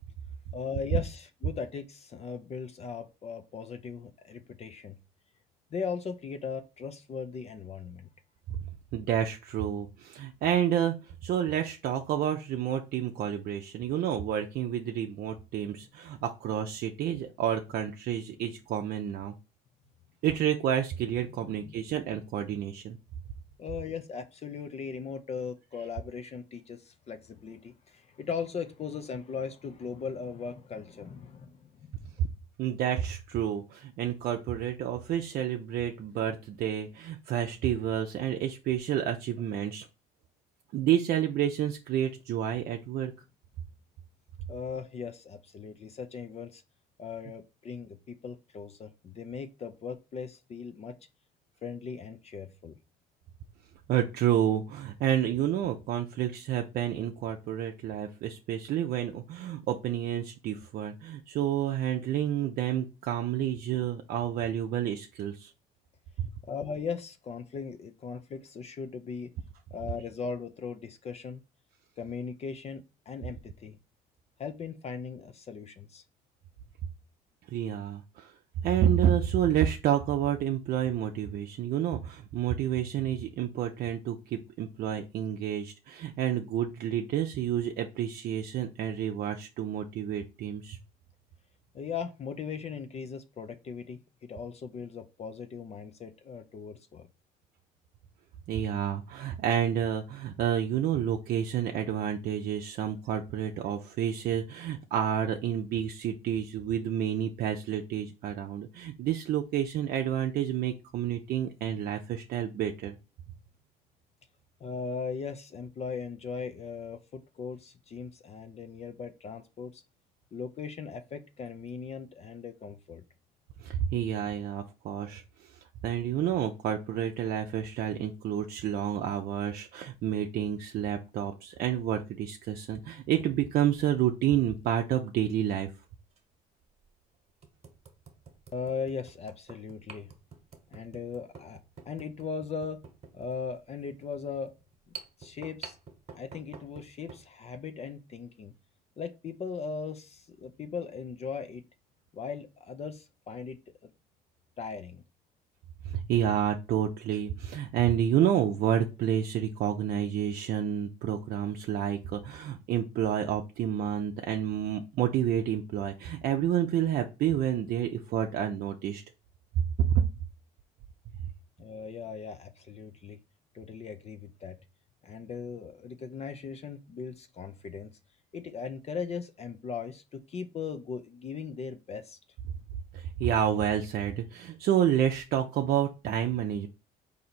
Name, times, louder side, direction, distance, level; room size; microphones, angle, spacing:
voice 1, 0.5-5.0 5.7-8.1 21.6-21.7 23.6-32.2 44.5-46.6 47.0-50.9 51.6-52.8 66.5-69.3 69.7-71.4 72.0-73.8 74.4-76.0 91.7-94.0 94.3-97.1 114.6-119.8 120.3-123.0 138.5-140.1 140.7-141.6 141.9-142.8 143.1-144.5 145.2-145.8 146.1-148.5 149.0-151.6 152.1-153.6 153.8-153.9 154.6-155.0 171.6-173.2 173.5-174.6 175.0-177.9 178.3-182.2, left 6 dB, 40° left, 0.5 m, -38 dB
voice 2, 8.9-19.3 20.2-23.0 32.2-32.3 32.6-39.9 40.7-43.1 53.9-65.5 66.2-66.3 77.5-78.3 78.6-90.8 98.5-112.9 123.6-125.5 125.8-135.7 155.8-169.0 169.8-170.1 182.9-186.7, right 10 dB, 65° right, 0.5 m, -29 dB
sound 1, 134.6-134.7 136.1-136.2 136.8-136.9 137.4-147.3, right 6 dB, 40° right, 1.1 m, -49 dB
3.9 x 2.7 x 4.2 m
cardioid pair, 110°, 17 cm